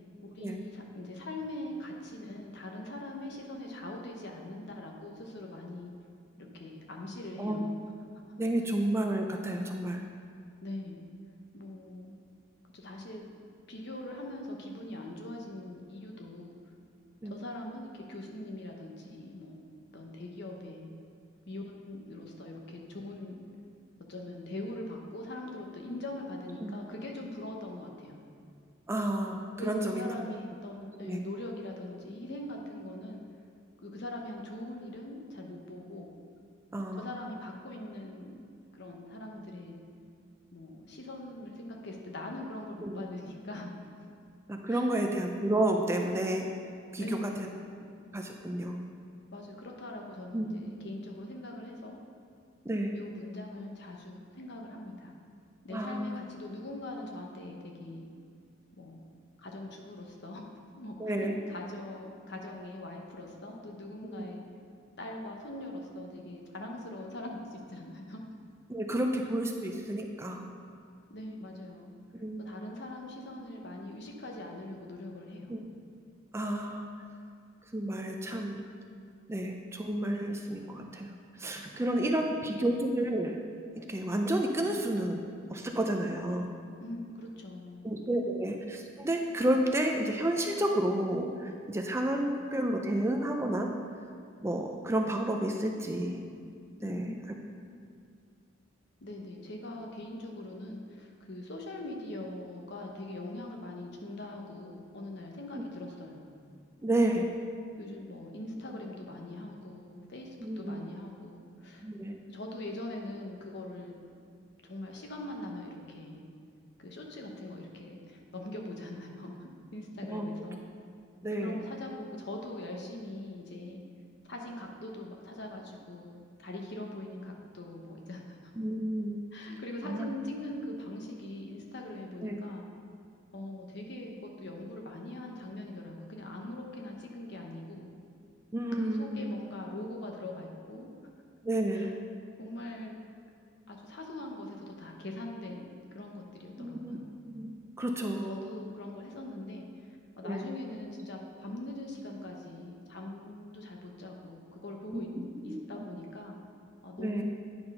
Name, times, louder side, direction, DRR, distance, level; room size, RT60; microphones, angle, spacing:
voice 1, 0.3-5.9 6.4-7.7 10.6-11.1 11.5-12.1 12.7-13.2 13.7-16.6 17.3-19.7 19.9-20.9 21.5-23.4 24.1-28.2 29.6-33.2 33.8-36.1 36.9-38.4 38.7-39.8 40.5-43.7 44.7-44.9 47.0-47.6 49.3-52.0 52.9-55.1 55.6-58.1 58.7-59.0 59.4-60.5 60.8-64.4 65.0-68.2 71.1-72.0 72.4-75.5 81.7-81.9 82.3-82.5 86.8-87.8 96.8-97.6 99.0-106.3 107.8-111.9 112.3-113.9 114.6-116.3 116.8-120.6 121.4-123.8 124.3-128.5 129.3-132.6 133.3-137.9 138.7-140.9 141.7-142.0 142.4-143.0 143.7-147.2 148.2-149.9 150.2-156.4 156.8-157.2, left 1 dB, 55° left, 1 dB, 1.0 m, -42 dB
voice 2, 8.4-10.0 17.2-17.4 26.6-26.8 28.9-30.0 31.0-31.2 36.7-37.1 42.8-43.0 44.5-46.5 46.9-47.1 47.4-47.5 48.1-48.8 50.3-50.5 52.7-52.9 55.7-56.1 61.0-61.4 64.1-64.2 68.7-70.4 72.2-72.5 75.5-75.6 76.3-76.8 77.7-78.6 79.3-83.4 83.8-85.2 85.5-86.5 87.8-93.7 94.4-96.2 96.8-97.1 105.5-105.6 106.8-107.3 110.4-110.8 111.8-112.2 120.1-120.3 121.2-121.6 128.6-129.2 129.8-130.2 132.2-132.4 138.5-139.2 141.4-141.9 146.6-147.0 147.3-148.4 150.2-150.5 154.9-155.2 155.5-155.6 157.0-157.2, right 1 dB, 15° right, 3 dB, 0.4 m, -31 dB
9.5 x 4.2 x 5.4 m, 2.2 s
head